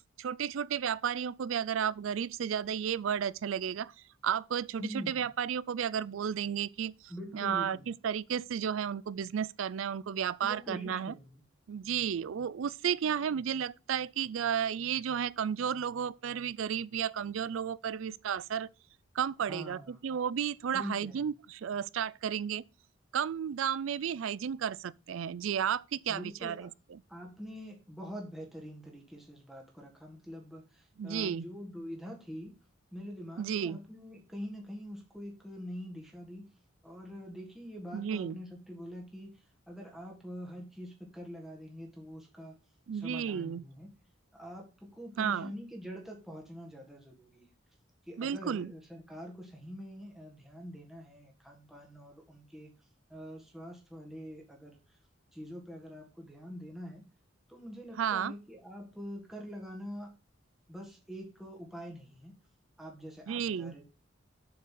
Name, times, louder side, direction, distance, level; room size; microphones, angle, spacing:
voice 1, 0.2-3.9 4.2-11.1 11.7-18.7 19.1-22.6 23.1-26.7 31.0-31.5 33.4-33.8 37.9-38.4 42.9-43.6 45.2-45.5 48.2-48.7 58.0-58.3 63.3-63.8, right 8 dB, 80° right, 0.4 m, -33 dB
voice 2, 4.8-5.2 7.1-7.8 10.4-11.4 19.4-20.0 20.7-21.2 26.1-26.7 27.1-32.5 32.9-36.5 36.8-39.4 39.7-42.6 42.9-43.9 44.3-47.5 48.1-52.7 53.1-55.0 55.3-57.0 57.5-60.1 60.7-62.3 62.8-63.9, equal, ahead, 1.6 m, -44 dB
7.7 x 6.5 x 3.9 m
head